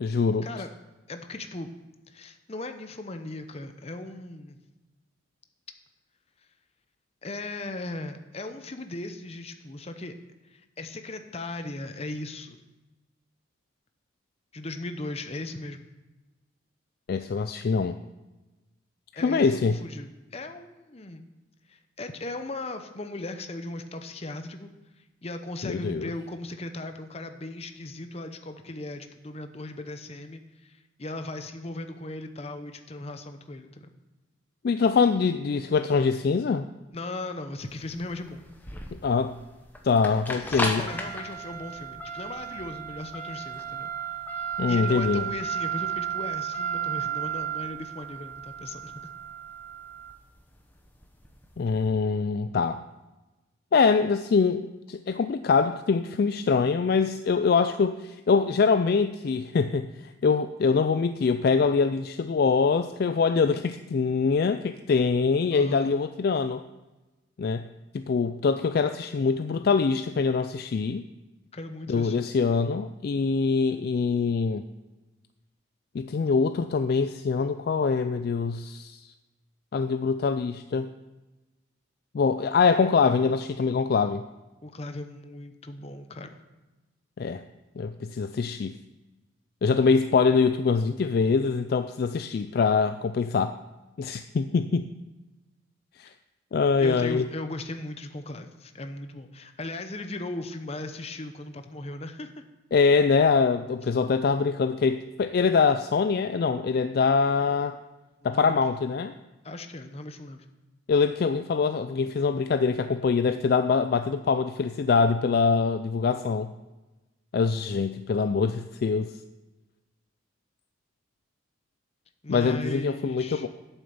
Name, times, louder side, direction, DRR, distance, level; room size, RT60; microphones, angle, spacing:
voice 1, 0.0-0.5 17.1-18.0 19.1-19.8 25.6-26.1 34.6-36.7 38.9-39.4 39.8-40.8 44.6-45.2 51.6-52.8 53.7-66.6 67.4-67.7 67.9-71.0 71.9-74.6 75.9-79.1 79.7-80.9 82.1-84.2 87.2-87.4 87.8-88.8 89.6-93.5 94.0-94.8 96.0-96.1 96.5-97.3 102.7-107.8 108.2-109.1 110.9-116.5 117.3-119.1 122.3-123.5, left 5 dB, 50° left, 10 dB, 0.3 m, -24 dB
voice 2, 1.1-1.7 2.1-4.6 7.2-10.2 10.4-12.6 14.5-15.9 19.1-21.3 21.7-24.7 25.2-33.9 36.9-38.4 40.4-44.1 44.7-49.0 65.5-65.9 71.5-72.3 84.6-86.4 96.8-102.4 108.2-108.6 109.4-110.5 122.2-123.5, left 2 dB, 30° left, 8 dB, 0.7 m, -38 dB
sound 1, 37.6-51.7, right 6 dB, 10° left, 1.0 m, -34 dB
8.6 x 7.3 x 6.9 m, 1.1 s
head